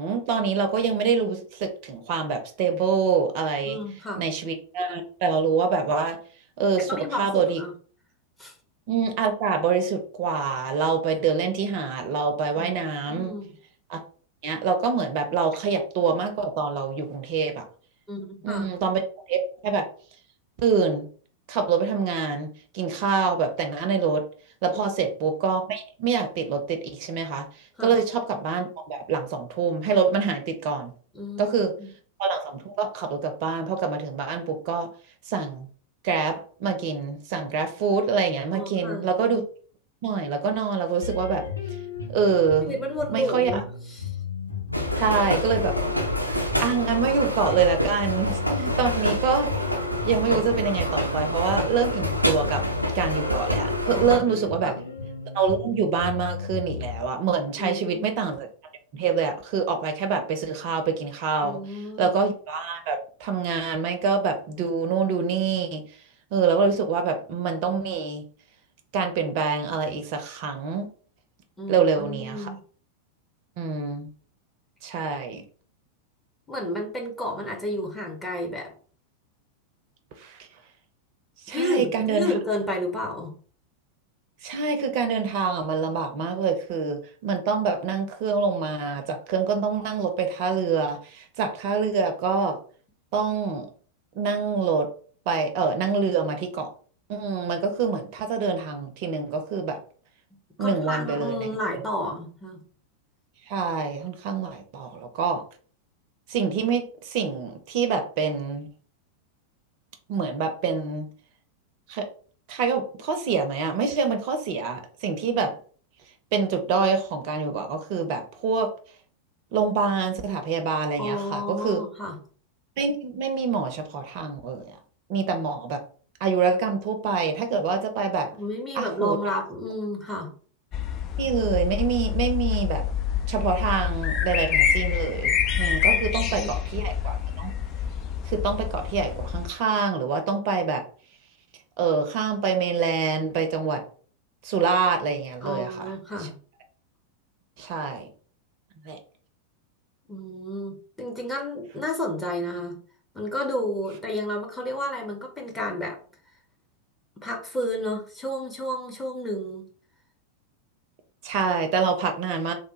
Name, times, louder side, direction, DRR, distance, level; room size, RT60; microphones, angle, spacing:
voice 1, 0.0-3.8 4.2-6.2 6.6-7.6 8.9-13.3 13.9-14.0 14.4-17.6 18.4-19.0 19.3-19.9 20.6-21.1 21.5-22.5 22.7-24.2 24.6-30.9 31.4-31.7 32.2-34.9 35.2-35.7 36.0-39.4 40.0-41.4 42.1-42.8 43.1-43.6 45.0-46.0 46.3-49.7 50.0-52.6 52.9-54.7 55.3-58.5 58.9-65.8 66.3-68.2 68.9-70.9 71.7-72.5 73.6-74.1 74.8-75.4 80.2-80.5 81.5-82.3 84.4-92.6 93.1-93.7 94.1-94.9 95.3-96.7 97.1-99.8 100.6-101.5 101.7-101.8 103.5-105.4 106.3-108.7 110.1-111.1 111.9-112.1 112.5-115.6 116.3-118.7 119.5-121.8 122.8-124.8 125.1-125.8 126.2-128.3 128.7-129.4 131.2-132.8 133.3-137.5 138.3-140.8 141.8-143.8 144.4-145.9 146.2-146.3 147.6-148.1 148.8-149.0 161.2-162.5, right 5 dB, 45° right, 6 dB, 0.6 m, -26 dB
voice 2, 3.6-4.2 6.8-7.7 8.4-8.5 12.6-13.6 18.1-18.7 27.8-28.0 31.1-31.9 38.5-39.1 42.6-44.1 44.9-45.1 53.9-54.8 57.6-58.0 61.4-62.1 71.6-72.6 76.5-78.7 81.5-83.3 100.6-102.6 121.0-122.2 128.3-130.3 135.9-136.5 145.4-146.4 150.1-152.8 153.1-156.0 157.2-159.7, left 1 dB, 10° left, 0 dB, 0.9 m, -31 dB
sound 1, 41.0-57.0, left 5 dB, 80° left, 0.6 m, -34 dB
sound 2, 44.7-54.2, equal, 90° right, 0.5 m, -27 dB
sound 3, 130.7-139.5, left 8 dB, 35° left, 0.3 m, -26 dB
3.3 x 2.2 x 3.0 m, 0.43 s
figure-of-eight pair, 90°, 0 cm